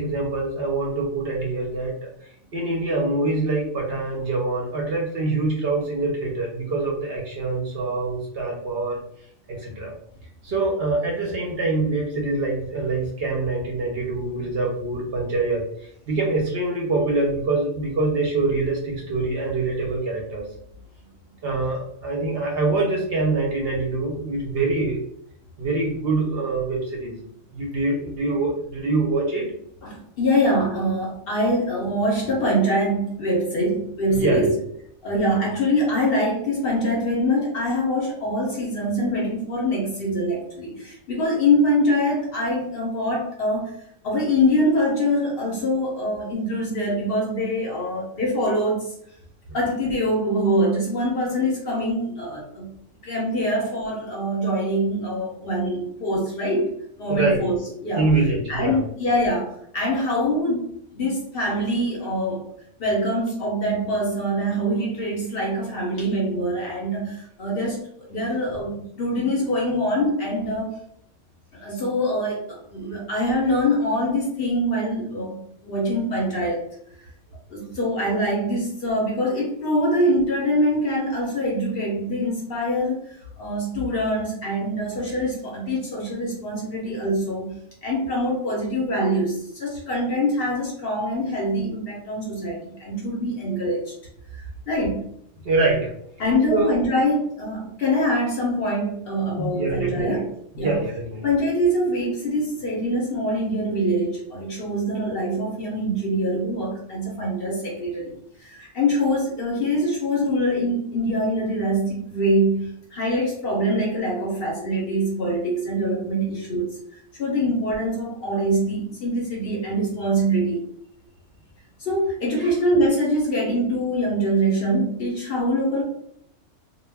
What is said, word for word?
Examples I want to put at here that in India, movies like Pathan, Jawan attracts the huge crowds in the theater because of the action, songs, star power, et cetera. So uh, at the same time, web series like uh, like Scam nineteen ninety-two, Mirzapur, Panchayat became extremely popular because because they show realistic story and relatable characters. Uh, I think I, I watched the Scam nineteen ninety-two, which is very very good uh, web series. You do you, do you did you watch it? Yeah, yeah. Uh, I uh, watched the Panchayat web, se- web Yeah. series. Uh, yeah, actually, I like this Panchayat very much. I have watched all seasons and waiting for next season actually. Because in Panchayat, I uh, got uh, our Indian culture also uh, includes there because they uh, they follows Atiti Devo Bhava. Just one person is coming, uh, came there for uh, joining uh, one post, right? Government Right. force. In Yeah, village, yeah. and yeah, yeah, and how this family uh, welcomes of that person and how he treats like a family member and uh, there's their uh, routine is going on and uh, so uh, I have learned all this thing while uh, watching Panchayat. So I like this uh, because it proves the entertainment can also educate. They inspire uh, students and uh, social resp- teach social responsibility also and promote positive values. Such content has a strong and healthy impact on society and should be encouraged. Right. Right. And the So Panchayat, uh, can I add some point uh, about yeah, Panchayat? definitely. Yeah, Yeah. yeah, definitely. Panchayat is a web series set in a small Indian village. Uh, It shows the life of young engineer who works as a Panchayat secretary and shows uh, here is shows rural in India in a realistic way, highlights problem like lack of facilities, politics, and development issues. Show the importance of honesty, simplicity, and responsibility. So educational messages getting to young generation teach how local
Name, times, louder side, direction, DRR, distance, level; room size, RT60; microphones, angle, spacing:
voice 1, 0.0-9.0 9.5-9.9 10.4-20.4 21.4-25.0 25.6-27.2 27.5-29.5 34.1-34.6 57.1-57.5 58.0-58.8 95.4-95.9 96.5-96.7 99.4-100.1 100.5-101.3 122.4-122.5, right 3 dB, 60° right, -1 dB, 0.7 m, -25 dB
voice 2, 29.8-34.5 35.0-43.7 44.0-48.9 49.5-52.7 53.0-58.1 58.5-62.5 62.8-70.8 71.5-76.7 77.5-87.6 87.8-93.9 94.3-95.1 96.2-100.8 101.2-120.6 121.8-125.8, equal, 55° left, -2 dB, 0.7 m, -24 dB
2.2 x 2.1 x 3.2 m, 0.69 s
omnidirectional pair, 1.4 m